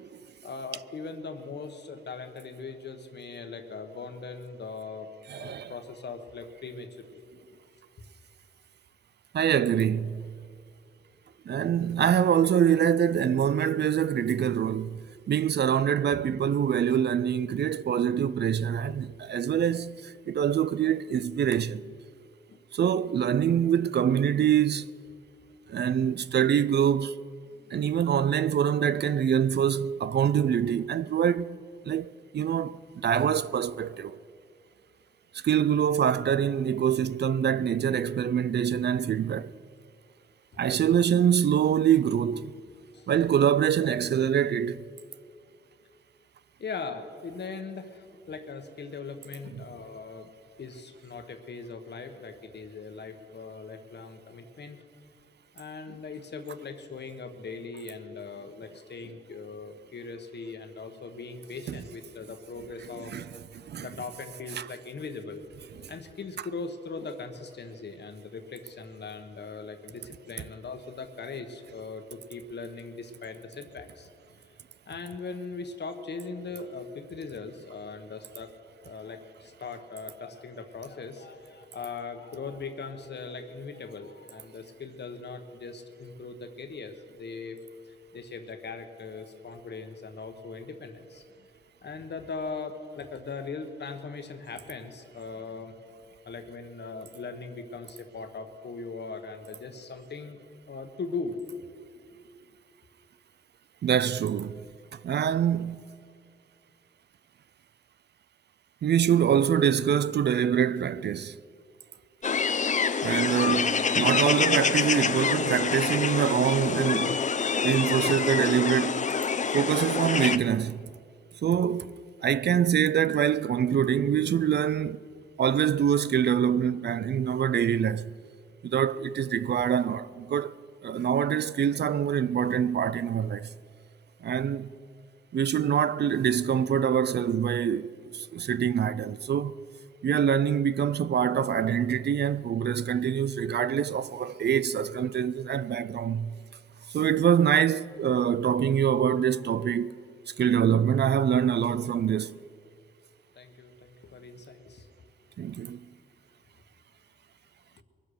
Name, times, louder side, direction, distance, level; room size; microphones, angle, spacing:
voice 1, 0.4-5.1 5.4-7.2 18.9-19.0 22.5-22.6 27.5-27.9 33.2-33.4 42.9-43.1 46.6-50.3 50.6-54.8 55.5-63.2 63.8-65.4 65.9-74.1 74.9-78.5 78.8-87.6 88.1-91.2 91.8-95.7 96.2-100.4 100.7-101.4 105.0-105.1 153.3-154.9, left 4 dB, 60° left, 1.3 m, -40 dB
voice 2, 5.3-5.7 9.3-10.3 11.5-15.0 15.3-21.9 22.7-24.9 25.7-27.2 27.7-31.6 31.8-34.2 35.3-39.5 40.6-42.5 43.1-44.8 49.5-49.6 61.7-61.8 63.1-63.2 63.7-63.9 64.6-64.7 103.8-104.6 105.0-105.9 108.8-111.4 113.0-117.2 117.6-119.1 119.5-120.8 121.4-122.0 122.2-125.0 125.4-128.1 128.6-130.5 130.8-133.5 134.2-134.7 135.3-139.5 140.0-146.4 146.9-150.0 150.3-152.4 155.4-155.8, right 9 dB, 60° right, 0.4 m, -25 dB
sound 1, 112.2-120.4, left 5 dB, 40° left, 0.6 m, -26 dB
22.0 x 7.8 x 6.6 m
wide cardioid pair, 100°, 20 cm